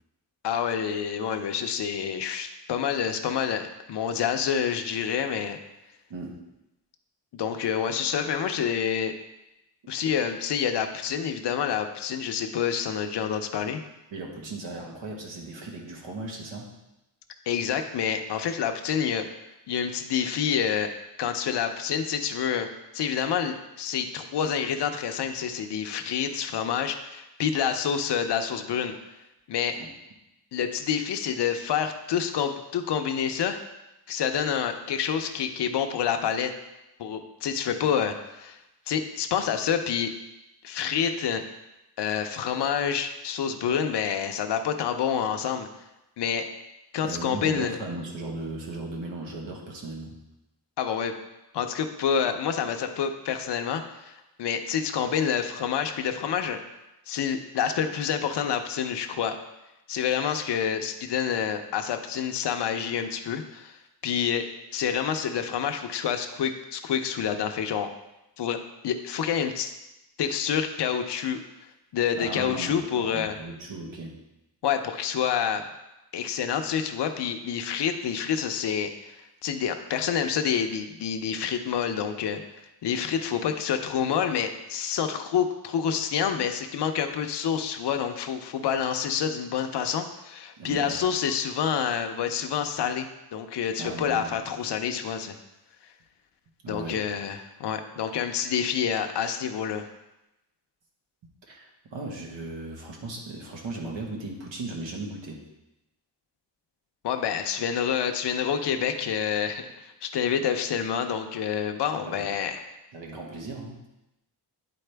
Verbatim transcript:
Ah ouais, les- ouais, mais ça, c'est je- pas mal, c'est pas mal mondial, ça, je dirais, mais. Hmm. Donc, euh, ouais, c'est ça. Mais moi, j'étais. Aussi, euh, tu sais, il y a la poutine, évidemment. La poutine, je sais pas si t'en as déjà entendu parler. Oui, la poutine, ça a l'air incroyable. Ça, c'est des frites avec du fromage, c'est ça? Exact, mais en fait, la poutine, il y a, il y a un petit défi euh, quand tu fais la poutine, tu sais, tu veux, tu sais, évidemment, c'est trois ingrédients très simples, tu sais, c'est des frites, du fromage, puis de la sauce, euh, de la sauce brune. Mais Ouais. le petit défi, c'est de faire tout, ce com- tout combiner ça, que ça donne un- quelque chose qui, est qui est bon pour la palette. Pour, tu sais, tu fais pas, euh, tu sais, tu penses à ça, puis frites, euh, fromage, sauce brune, ben, ça n'a pas tant bon ensemble. Mais quand tu Euh, moi, combines. j'adore ça, moi, ce genre de, ce genre de mélange. J'adore personnellement. Ah bon, ouais. En tout cas, pas, moi, ça m'attire pas personnellement. Mais tu sais, tu combines le fromage, puis le fromage, c'est l'aspect le plus important de la poutine, je crois. C'est vraiment ce que, ce qui donne euh, à sa poutine sa magie un petit peu. Puis euh, c'est vraiment, c'est le fromage, faut qu'il soit squick, squick sous la dent. Fait que genre, faut, vra- il faut qu'il y ait une petite texture caoutchouc, de, de caoutchouc Ah, pour, ouais, euh, caoutchouc, ok. ouais, pour qu'il soit excellent, tu sais, tu vois. Puis les frites, les frites, ça c'est. Tu sais, des- personne n'aime ça des, des, des, des frites molles. Donc, euh, les frites, faut pas qu'ils soient trop molles, mais s'ils sont trop, trop croustillantes, ben c'est qu'il manque un peu de sauce, tu vois. Donc, faut, faut balancer ça d'une bonne façon. Puis la Ouais. sauce est souvent, euh, va être souvent salée. Donc, euh, tu veux Ah pas la ouais. faire trop salée, tu vois. c'est- Donc, Ouais. euh, ouais. Donc, un petit défi à, à ce niveau-là. Ah, je, franchement, c'est- franchement, j'aimerais bien goûter une poutine, j'en ai jamais goûté. Ouais, ben, tu viendras, tu viendras au Québec. euh, je t'invite officiellement. Donc, euh, bon, Bah, ben, avec grand plaisir, hein.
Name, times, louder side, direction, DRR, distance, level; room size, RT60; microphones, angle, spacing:
voice 1, 0.4-5.6 7.3-9.1 9.9-13.8 17.5-19.3 19.7-20.9 21.2-22.7 22.9-28.9 29.5-29.7 30.5-33.6 34.1-36.5 37.0-38.6 38.9-40.1 40.6-41.4 42.0-45.7 46.2-46.4 46.9-47.8 50.8-51.1 51.5-54.1 54.4-56.6 57.1-59.4 59.9-63.8 64.0-64.4 64.7-67.9 68.4-68.6 68.8-69.7 70.2-71.4 71.9-73.3 74.6-75.6 76.1-79.1 79.4-82.4 82.8-95.3 96.7-99.9 107.0-112.6, left 8 dB, 70° left, 6 dB, 0.6 m, -28 dB
voice 2, 6.1-6.4 14.1-16.7 29.7-29.9 47.0-50.2 72.1-74.2 90.6-91.0 93.8-94.3 96.6-97.0 101.5-105.5 112.1-112.3 112.9-113.8, right 2 dB, 85° right, 0 dB, 1.4 m, -37 dB
9.2 x 4.1 x 3.3 m, 0.94 s
wide cardioid pair, 145°, 43 cm